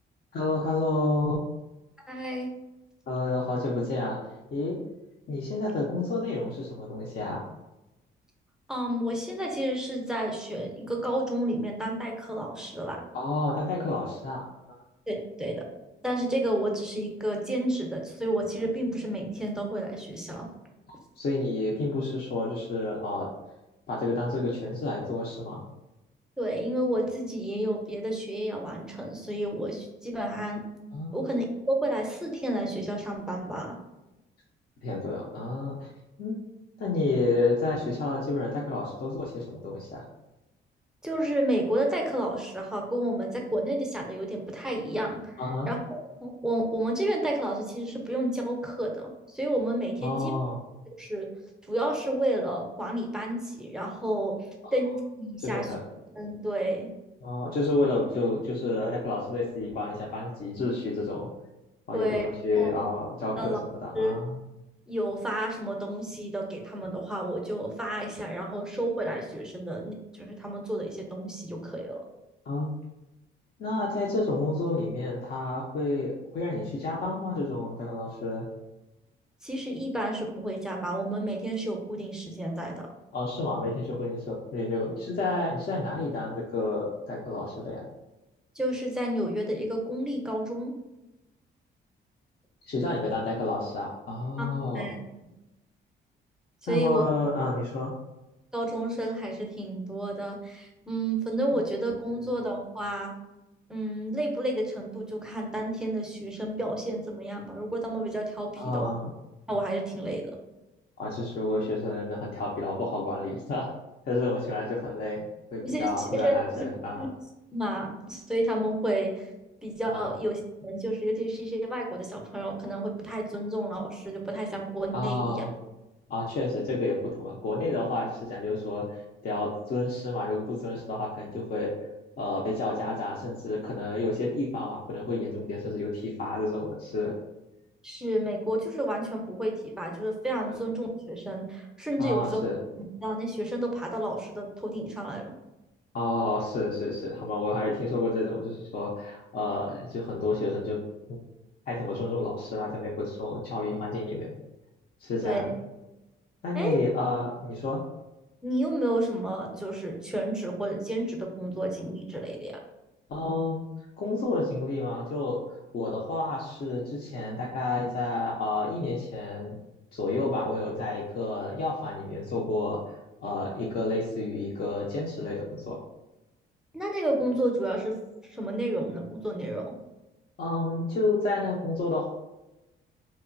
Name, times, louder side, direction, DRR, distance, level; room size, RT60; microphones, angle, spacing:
voice 1, 0.3-1.4 3.1-4.2 4.5-4.8 5.3-7.4 13.1-14.4 21.2-23.3 23.9-25.6 30.9-31.1 34.8-35.9 36.2-36.3 36.8-40.0 45.4-45.7 50.0-50.6 55.4-55.8 57.2-61.3 61.9-64.4 72.5-72.7 73.6-78.5 83.1-87.8 92.6-94.9 96.7-97.9 102.1-102.2 108.6-109.1 111.0-113.7 114.1-115.2 115.5-117.0 119.9-120.1 124.9-125.5 126.1-131.7 132.2-137.1 142.0-142.5 145.9-150.8 151.7-154.3 155.0-155.5 156.4-157.8 163.1-163.6 164.0-169.6 169.9-173.0 173.2-175.8 180.4-182.1, left 2 dB, 50° left, -4 dB, 0.6 m, -30 dB
voice 2, 2.1-2.5 8.7-13.0 15.1-15.6 16.0-20.5 26.4-30.6 31.1-33.8 41.0-45.3 45.7-45.8 46.2-50.3 51.0-51.3 51.7-54.3 54.7-55.7 56.2-56.9 61.9-62.3 62.6-62.8 63.4-63.6 63.9-64.1 64.9-72.0 79.4-82.9 88.5-90.7 94.4-94.5 94.7-94.9 96.6-97.1 98.5-103.1 103.7-108.9 109.5-110.4 115.6-116.6 117.0-117.1 117.5-119.2 119.6-125.5 137.8-142.4 143.0-145.2 155.2-155.5 156.5-156.8 158.4-162.6 176.7-178.0 178.2-179.7, right 1 dB, 5° right, -1 dB, 0.6 m, -31 dB
2.9 x 2.1 x 2.5 m, 0.98 s
cardioid pair, 90°, 20 cm